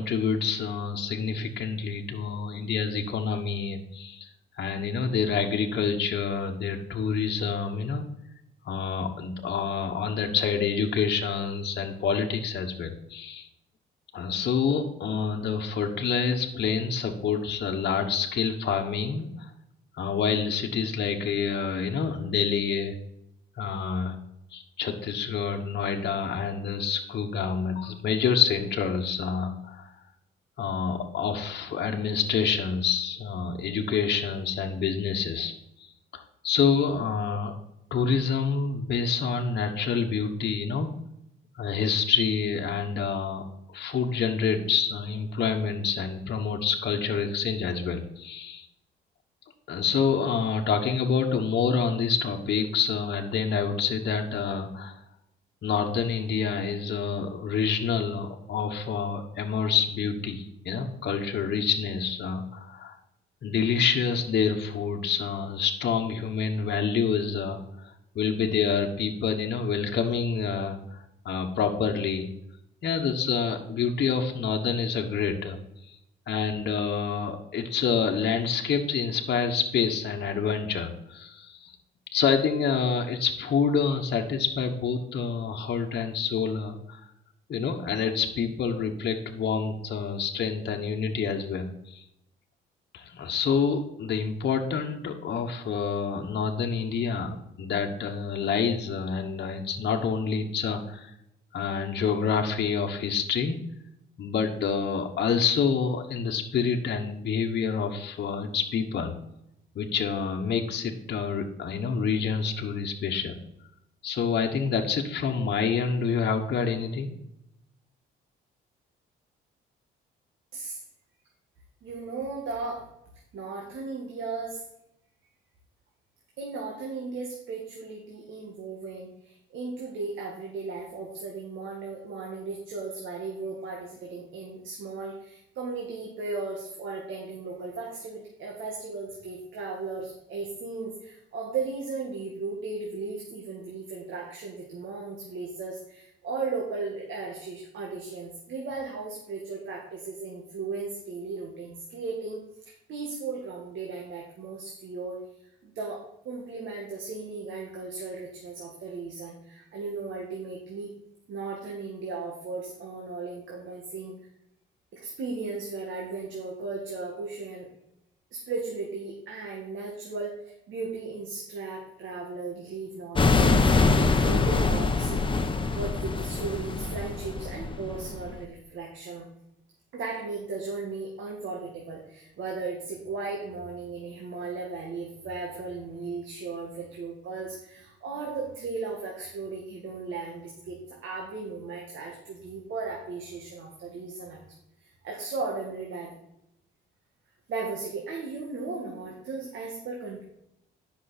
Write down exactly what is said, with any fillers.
contributes uh, significantly to India's economy, and you know their agriculture, their tourism, you know, uh, on uh, on that side, educations and politics as well. Uh, so uh, the fertilized plain supports uh, large scale farming, uh, while cities like uh, you know Delhi, uh, Chhattisgarh, Noida, and the Gurgaon, it's major centers uh, uh, of administrations, uh, educations, and businesses. So, uh, tourism based on natural beauty, you know, uh, history and uh, food generates uh, employments and promotes cultural exchange as well. Uh, So, uh, talking about more on these topics, uh, at the end, I would say that uh, northern India is a regional of uh, immense beauty, you know, culture richness, uh, delicious their foods, uh, strong human values uh, will be there. People, you know, welcoming uh, uh, properly. Yeah, that's uh, beauty of northern is a great, and uh, its uh, landscapes inspire space and adventure. So I think uh, its food uh, satisfy both uh, heart and soul, uh, you know, and its people reflect warmth, uh, strength, and unity as well. So the important of uh, northern India that uh, lies, uh, and uh, it's not only its uh, uh, geography of history, but uh, also in the spirit and behavior of uh, its people, which uh, makes it uh, you know regions truly special. So I think that's it from my end. Do you have to add anything? You know the northern India's in northern India, spirituality inwoven into day everyday life, observing morning, morning rituals, wherever participating in small community prayers or attending local festivit- uh, festivals give travelers a sense of the reason deep-rooted beliefs, even brief interaction with monks, villagers, or local artis- artisans reveal how spiritual practices influence daily routines, creating peaceful, grounded, and atmosphere the complement the scenic and cultural richness of the region. And you know, ultimately, northern India offers an all-encompassing experience where adventure, culture, cushion, spirituality, and natural beauty instruct traveler leave not but with stories, friendships, and personal reflection that make the journey unforgettable. Whether it's a quiet morning in a Himalaya valley, favorable meal shared with locals, or the thrill of exploring hidden landscapes, every moment adds to deeper appreciation of the region ex- extraordinary div- diversity. And you know, North, as per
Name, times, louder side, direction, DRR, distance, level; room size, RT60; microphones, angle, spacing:
voice 1, 0.0-4.3 4.6-8.1 8.6-13.5 14.1-19.5 20.0-22.9 23.6-24.2 24.5-29.9 30.6-35.5 35.8-35.9 36.1-37.5 37.9-40.9 41.6-48.7 49.7-55.0 55.6-63.0 63.4-72.3 72.8-75.6 75.9-76.0 76.3-81.7 82.1-87.0 87.5-92.0 92.9-101.1 101.5-103.6 104.2-109.1 109.7-113.4 114.0-117.1, left 6 dB, 60° left, 2 dB, 1.2 m, -27 dB
voice 2, 121.8-122.9 123.3-124.6 126.4-152.4 152.7-155.2 155.6-160.9 161.3-164.1 164.9-167.7 168.3-173.7 174.0-175.2 175.7-179.3 179.9-194.4 194.8-196.2 197.5-200.2, right 4 dB, 75° right, -1 dB, 2.0 m, -36 dB
sound 1, 173.2-178.4, left 3 dB, 25° left, 1.0 m, -24 dB
10.5 x 6.1 x 4.2 m, 0.81 s
cardioid pair, 90°, 20 cm